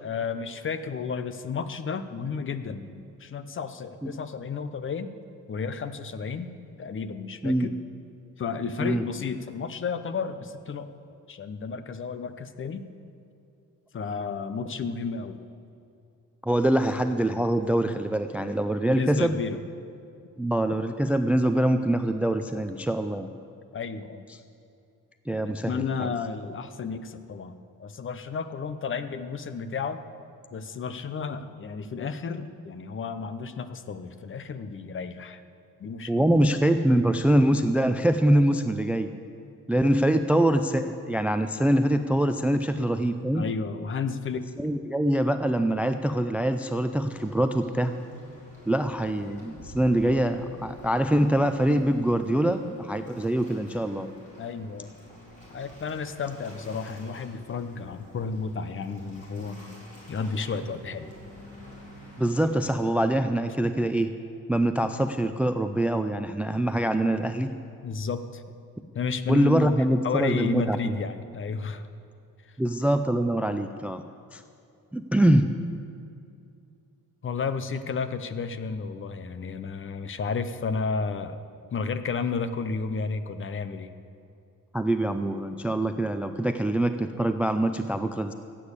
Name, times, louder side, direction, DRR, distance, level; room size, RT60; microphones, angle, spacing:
voice 1, 0.0-5.1 5.5-6.5 6.8-7.7 8.4-10.9 11.3-12.8 13.9-15.4 18.9-19.6 23.7-24.2 25.4-30.0 30.5-35.4 35.8-36.3 43.3-44.4 54.4-54.9 55.5-59.6 60.1-61.1 67.8-68.4 68.9-69.7 70.0-71.9 72.4-72.6 77.2-81.4 81.7-83.9, left 5 dB, 35° left, 11 dB, 0.8 m, -32 dB
voice 2, 16.5-19.4 20.4-23.3 25.3-26.1 36.1-39.1 39.7-43.5 44.6-47.9 48.7-54.1 62.2-64.1 64.5-67.5 69.3-70.8 72.6-74.0 74.3-74.4 74.9-75.5 84.7-88.3, right 1 dB, 5° right, 9 dB, 0.4 m, -24 dB
Waves surf, 47.0-62.7, equal, 20° left, 4.2 m, -48 dB
15.0 x 8.7 x 8.3 m, 2.5 s
cardioid pair, 135°, 34 cm